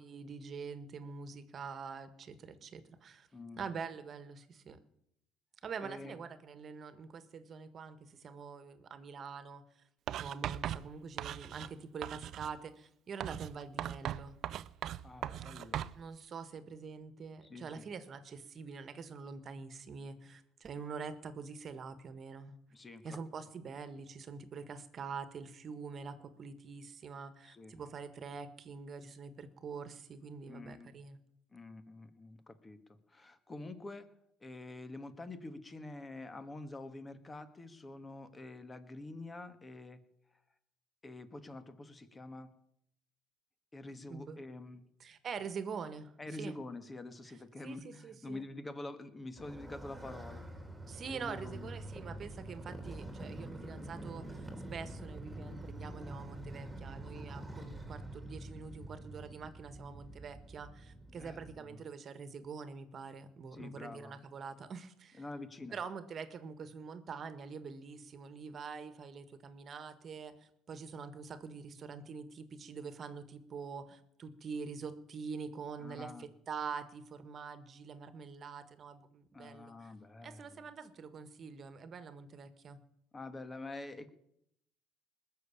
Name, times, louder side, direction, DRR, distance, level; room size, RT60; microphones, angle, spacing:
voice 1, 0.0-3.3 3.6-4.8 5.6-9.8 10.1-14.4 15.9-22.5 23.0-31.2 44.1-44.4 45.0-46.5 47.3-47.4 47.6-48.4 50.9-65.2 65.7-79.9 80.2-82.8, right 5 dB, 45° right, 12 dB, 1.6 m, -45 dB
voice 2, 3.3-3.7 5.8-6.1 15.0-15.9 17.4-17.8 22.7-23.2 27.5-27.7 30.5-31.0 31.5-34.1 34.4-40.0 41.0-42.5 43.7-44.9 46.2-50.4 51.1-51.7 61.2-61.8 63.5-64.1 65.2-65.8 75.8-76.3 79.3-80.7 83.1-84.1, left 2 dB, 20° left, 11 dB, 1.6 m, -47 dB
Writing, 10.1-11.7 12.0-12.6 13.2-16.0, right 11 dB, 60° right, 0.5 m, -39 dB
Motorcycle, 49.4-61.6, right 1 dB, 10° right, 2.8 m, -46 dB
20.0 x 6.9 x 8.5 m, 0.75 s
supercardioid pair, 90°, 0 cm